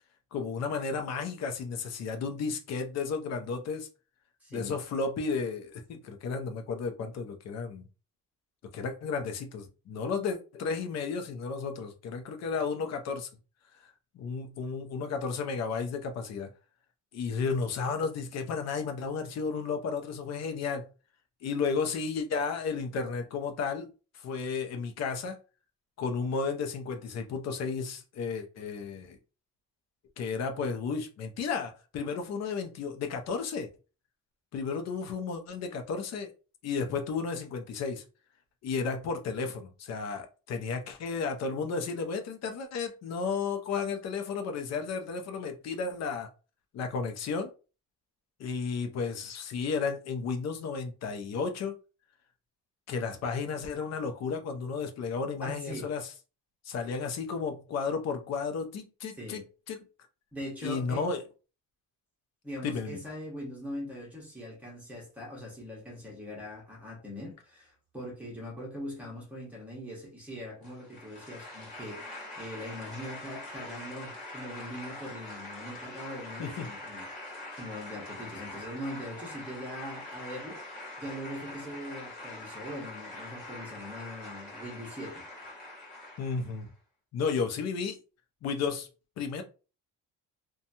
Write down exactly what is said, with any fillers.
como una manera mágica, sin necesidad de un disquete de esos grandotes, de esos Sí, floppy de, creo que eran, no me acuerdo de cuántos, lo que eran, lo que eran grandecitos, no los de tres y medio, sino los otros, que eran, creo que era uno catorce un, un, uno catorce megabytes de capacidad. Y yo no usaban los disquetes para nada y mandaba un archivo de un lado para otro, eso fue genial. Y luego sí, ya el internet como tal fue en mi casa con un modem de cincuenta y seis punto seis eh, eh, que era pues, uy, mentira, primero fue uno de veinte, de catorce. Primero tuvo fue un modem de catorce y después tuvo uno de cincuenta y seis. Y era por teléfono. O sea, tenía que a todo el mundo decirle, voy a internet, no cojan el teléfono, pero si se alzan el teléfono me tiran la, la conexión. Y pues sí, era en Windows noventa y ocho que las páginas eran una locura cuando uno desplegaba una imagen, eso sí, las salían así como cuadro por cuadro. Tic, tic, sí. tic, tic. De Y hecho, no, eh, digamos, dime, dime. esa de Windows noventa y ocho sí alcancé a estar, o sea, sí lo alcancé a llegar a, a- a tener, porque yo me acuerdo que buscábamos por internet y, ese, y sí, era como lo que tú decías, como que eh, la imagen iba ca- cargando como un video por línea, no cargaba de una, sino como, como de a poquitos. Entonces el noventa y ocho sí llegué a, a verlo, ya luego fue que se actualizó, bueno, nos actualizaron a Windows siete. Ujú. No, yo sí viví Windows primero.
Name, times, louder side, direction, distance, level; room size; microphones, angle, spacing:
voice 1, 0.3-3.9 4.5-7.9 8.7-13.3 13.8-16.5 17.1-20.9 21.4-25.4 26.0-29.2 30.2-33.7 34.5-36.3 36.6-38.0 38.6-46.3 46.7-47.5 48.4-51.8 52.9-56.1 56.6-59.8 60.6-61.2 62.6-63.0 76.4-76.7 86.2-86.7 87.1-88.0 88.4-88.9 89.2-89.4, left 5 dB, 45° left, 0.5 m, -33 dB
voice 2, 4.4-4.8 55.4-55.9 59.2-59.4 60.3-61.0 62.4-80.6 81.0-85.3, equal, 5° right, 1.0 m, -41 dB
sound 1, 70.6-86.7, left 2 dB, 20° left, 1.2 m, -44 dB
2.8 x 2.3 x 2.6 m
cardioid pair, 170°, 36 cm